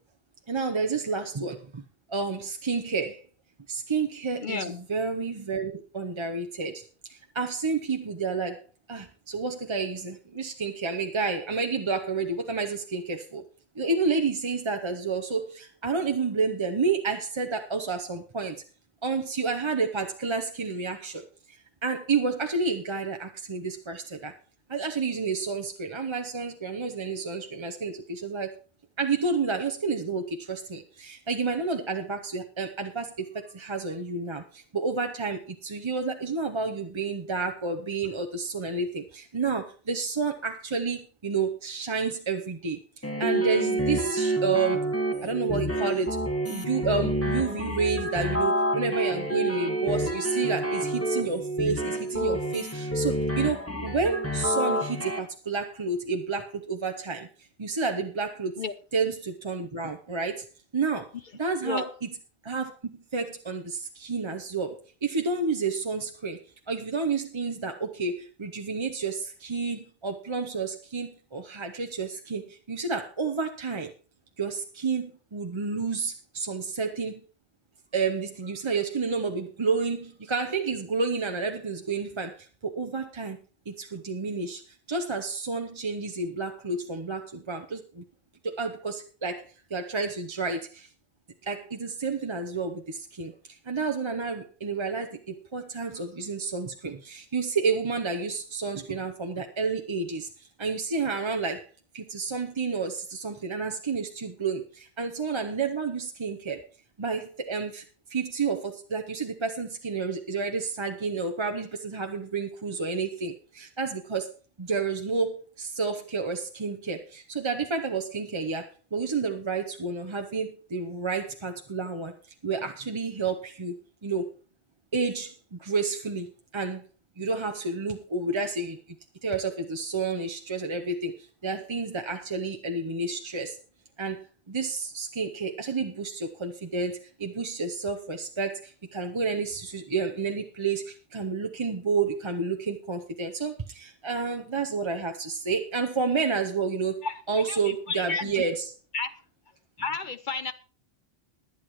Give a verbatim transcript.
And now there's this last one, um, skincare. Skincare is Yeah. very, very underrated. I've seen people they're like, ah, so what skincare are you using? Which skincare? I'm a guy. I'm already black already. What am I using skincare for? You know, even ladies says that as well. So I don't even blame them. Me, I said that also at some point until I had a particular skin reaction. And it was actually a guy that asked me this question that I was actually using a sunscreen. I'm like, sunscreen, I'm not using any sunscreen. My skin is okay. She was like, and he told me that your skin is not okay, trust me. Like you might not know the adverse, um, adverse effects it has on you now, but over time it will. He was like, it's not about you being dark or being or the sun or anything. Now the sun actually, you know, shines every day, and there's this um, I don't know what he called it, U um U V rays that you know whenever you're going in a bus, you see that it's hitting your face, it's hitting your face. So you know when sun hits a particular cloth, a black cloth over time, you see that the black cloth Yeah. tends to turn brown, right? Now, that's Yeah. how it have effect on the skin as well. If you don't use a sunscreen or if you don't use things that okay rejuvenate your skin or plump your skin or hydrate your skin, you see that over time your skin would lose some certain um this thing. You see that your skin will no more be glowing. You can think it's glowing and everything is going fine, but over time it will diminish. Just as sun changes a black cloth from black to brown, just be- uh, because like you are trying to dry it. Like it's the same thing as well with the skin, and that was when I now re- realized the importance of using sunscreen. You see a woman that use sunscreen now from the early ages, and you see her around like fifty something or sixty something, and her skin is still glowing. And someone that never used skincare by th- um fifty or forty, like you see the person's skin is is already sagging, or probably the person's having wrinkles or anything. That's because there is no self-care or skincare. So there are different type of skincare, yeah, but using the right one or having the right particular one will actually help you, you know, age gracefully, and you don't have to look, or would I say you, you, you tell yourself it's the sun, it's stress and everything. There are things that actually eliminate stress. And this skincare actually boosts your confidence, it boosts your self-respect. You can go in any situ- um, in any place, you can be looking bold, you can be looking confident. So um that's what I have to say. And for men as well, you know, I have a also their final. beards. I, I have a final.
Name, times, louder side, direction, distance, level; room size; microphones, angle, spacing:
voice 1, 0.5-1.8 2.1-3.2 3.7-13.4 13.7-18.6 19.0-24.4 24.7-28.6 29.0-44.9 45.2-46.2 46.5-58.6 58.9-60.5 60.7-62.1 62.4-62.7 63.1-73.9 74.4-77.2 77.9-83.4 83.7-88.0 88.4-90.9 91.4-101.7 101.9-106.7 107.0-107.8 108.1-114.3 114.6-123.8 124.0-124.3 124.9-126.8 127.2-128.8 129.2-133.6 134.0-148.7, right 4 dB, 30° right, 0.7 m, -30 dB
voice 2, 4.4-4.8 58.6-58.7 61.6-61.8 147.0-148.4 148.9-149.1 149.8-150.5, left 4 dB, 50° left, 0.8 m, -32 dB
sound 1, 43.0-55.2, right 1 dB, 10° left, 1.5 m, -28 dB
21.5 x 8.4 x 3.1 m
omnidirectional pair, 1.1 m